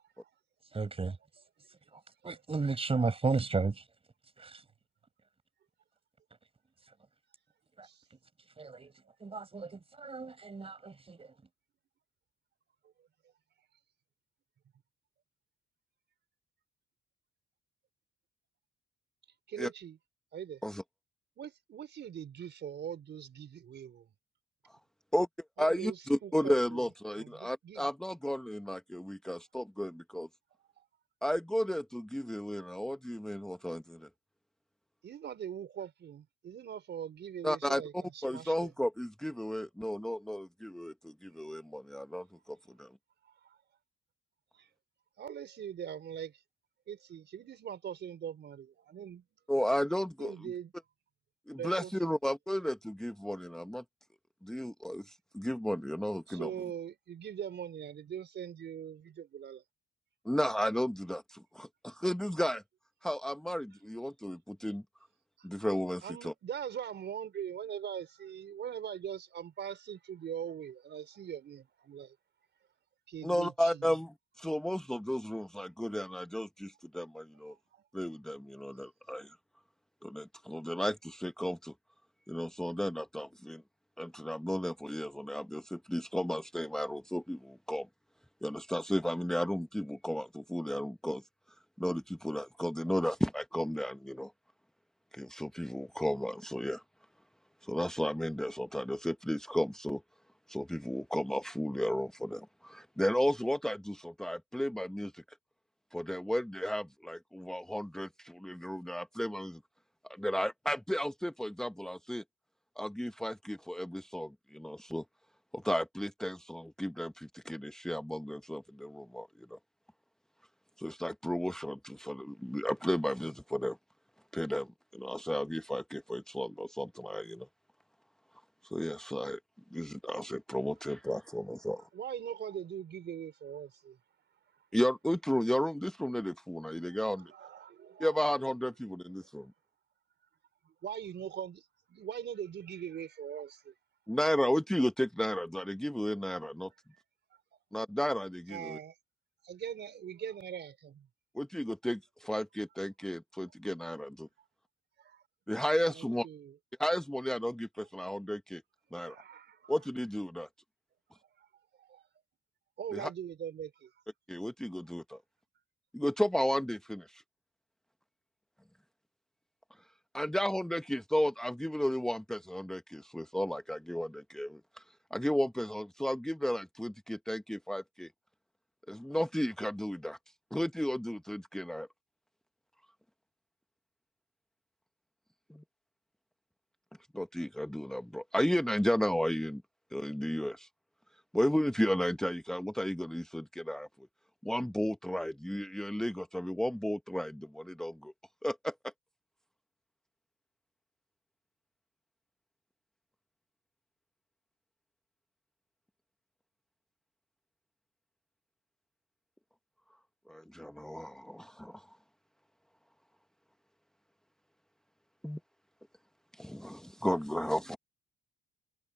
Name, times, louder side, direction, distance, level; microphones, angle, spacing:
voice 1, 0.7-1.2 2.2-3.8 4.4-4.6 7.8-7.9 8.6-8.9 9.2-11.3, right 4 dB, 30° right, 6.2 m, -33 dB
voice 2, 8.7-9.1 19.5-20.0 20.3-20.6 21.4-24.1 25.6-26.9 27.1-27.9 30.8-30.9 35.0-38.7 43.4-43.6 44.5-44.7 45.2-46.4 46.9-49.2 50.2-50.7 51.6-52.1 56.3-59.6 65.4-65.5 66.0-72.2 73.1-74.0 77.5-77.8 131.9-134.0 137.2-138.2 140.6-143.7 147.5-147.6 148.5-149.0 149.4-151.1 155.0-155.2 155.9-156.6 158.9-159.8 161.2-161.5 161.7-162.1 162.8-163.9, right 9 dB, 60° right, 5.5 m, -42 dB
voice 3, 25.6-30.3 31.2-34.1 37.4-42.9 49.5-50.5 51.5-53.8 54.4-56.5 60.2-62.6 63.0-64.8 65.4-66.3 73.2-77.5 77.9-79.4 80.0-81.7 82.3-83.6 84.0-87.9 88.4-91.2 91.8-94.3 95.1-96.8 97.6-100.0 100.5-105.2 105.9-109.6 110.1-112.2 112.8-115.0 115.5-119.6 120.8-123.8 124.3-127.5 128.7-129.4 129.7-131.8 134.7-137.3 138.0-139.5 144.1-146.7 147.7-148.8 151.3-154.3 155.5-156.3 156.8-158.6 158.9-159.2 159.7-160.5 162.9-163.1 164.3-165.2 165.9-167.2 170.1-174.8 175.1-178.1 178.9-180.2 180.5-181.9 185.5-185.6 187.1-189.6 189.9-190.7 191.3-193.9 194.4-198.1 198.4-198.7 210.3-211.9 215.2-215.4 216.3-217.8, equal, 5° left, 1.2 m, -33 dB
cardioid pair, 90°, 20 cm